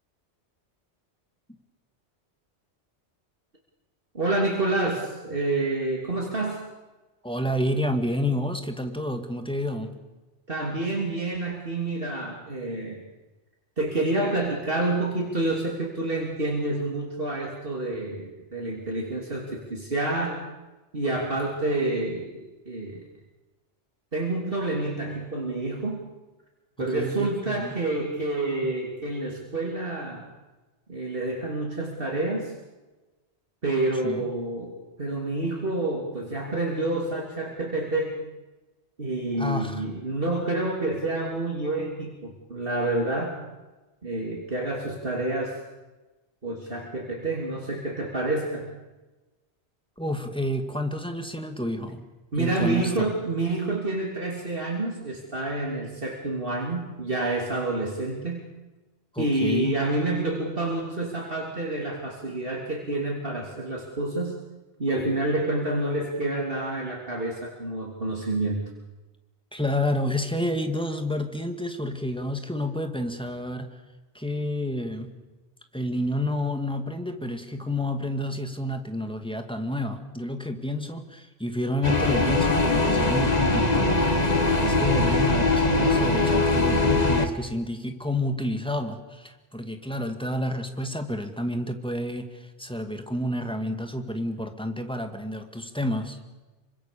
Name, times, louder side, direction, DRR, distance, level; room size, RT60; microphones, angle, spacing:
voice 1, 4.1-6.6 10.5-13.0 13.8-20.4 20.9-23.0 24.1-26.0 26.8-30.3 30.9-32.5 33.6-34.7 35.0-38.2 39.0-43.4 44.0-45.6 46.4-48.7 52.3-58.5 59.2-64.4 64.8-68.7, right 2 dB, 50° right, -1 dB, 3.5 m, -28 dB
voice 2, 7.2-10.0 26.9-27.8 28.6-28.7 34.0-34.3 39.3-39.8 50.0-52.0 52.3-53.1 59.1-59.8 69.5-73.8 74.1-75.1 75.7-96.2, left 1 dB, 5° left, 6 dB, 2.2 m, -30 dB
sound 1, 81.8-87.3, left 2 dB, 35° left, 1.8 m, -22 dB
28.0 x 24.5 x 7.0 m, 1.2 s
omnidirectional pair, 1.2 m